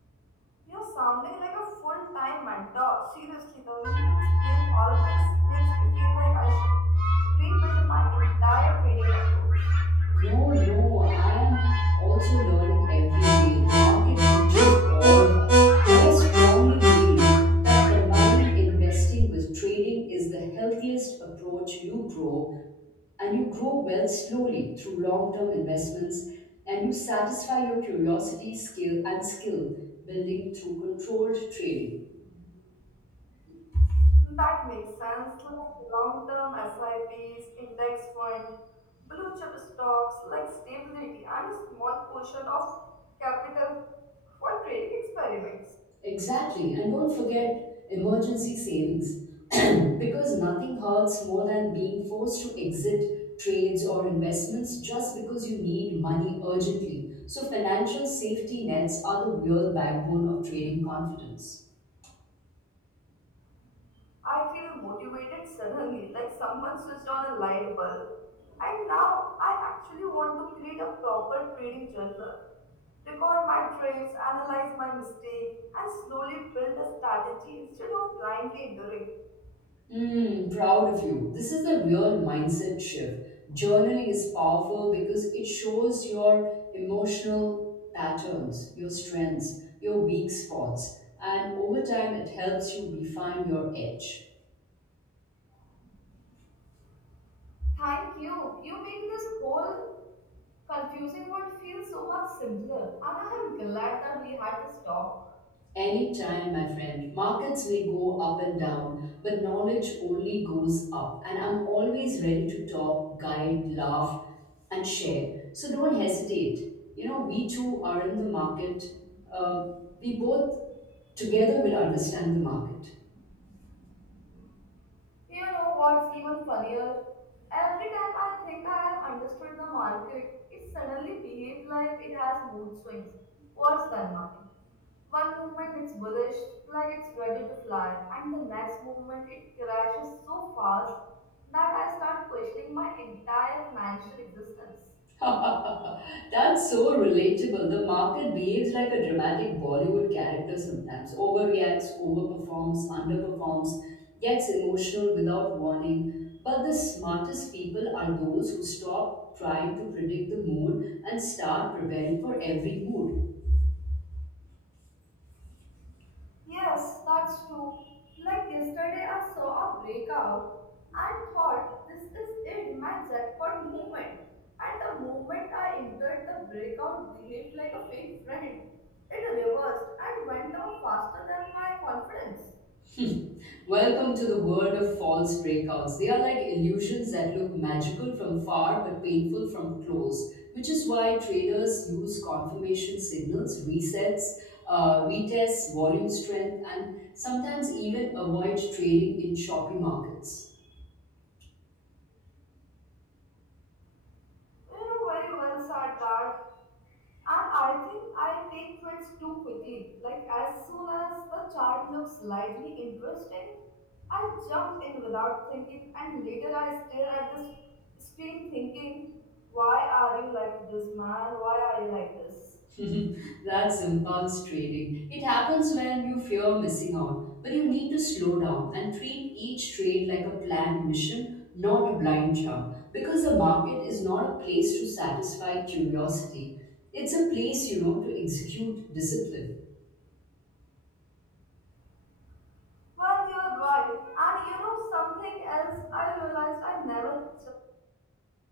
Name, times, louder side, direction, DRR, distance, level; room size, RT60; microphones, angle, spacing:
voice 1, 0.7-6.7 7.4-9.5 34.2-38.5 39.1-42.7 43.2-43.8 44.4-45.6 64.2-68.1 68.6-72.4 73.0-79.1 97.8-99.8 100.7-105.2 124.1-124.5 125.3-127.0 127.5-130.3 130.5-133.0 133.6-134.3 135.1-140.9 141.5-144.7 166.5-170.5 170.9-174.1 174.6-178.6 179.1-182.4 204.7-206.4 207.2-213.5 214.1-217.6 218.2-219.1 219.5-222.3 243.0-247.5, equal, 45° left, -3 dB, 1.1 m, -31 dB
sound 1, 3.8-19.2, equal, 5° right, 1.3 m, -20 dB
voice 2, 10.1-17.3 17.6-22.5 23.2-26.2 26.6-29.7 30.0-31.9 32.3-32.4 33.5-33.6 33.9-34.2 46.0-47.6 47.9-49.1 49.5-53.1 53.4-61.6 68.5-68.6 79.9-83.1 83.5-87.6 87.9-89.5 89.8-90.9 91.2-94.2 105.7-114.1 114.7-115.3 115.5-116.5 117.0-118.9 119.3-119.7 120.0-120.5 121.2-122.8 145.2-153.9 154.2-156.0 156.4-159.1 159.4-163.2 182.9-190.2 190.5-196.9 197.2-200.4 222.8-231.3 231.5-236.5 236.9-239.5, equal, 15° left, -5 dB, 1.4 m, -28 dB
5.8 x 2.1 x 2.2 m, 0.95 s
head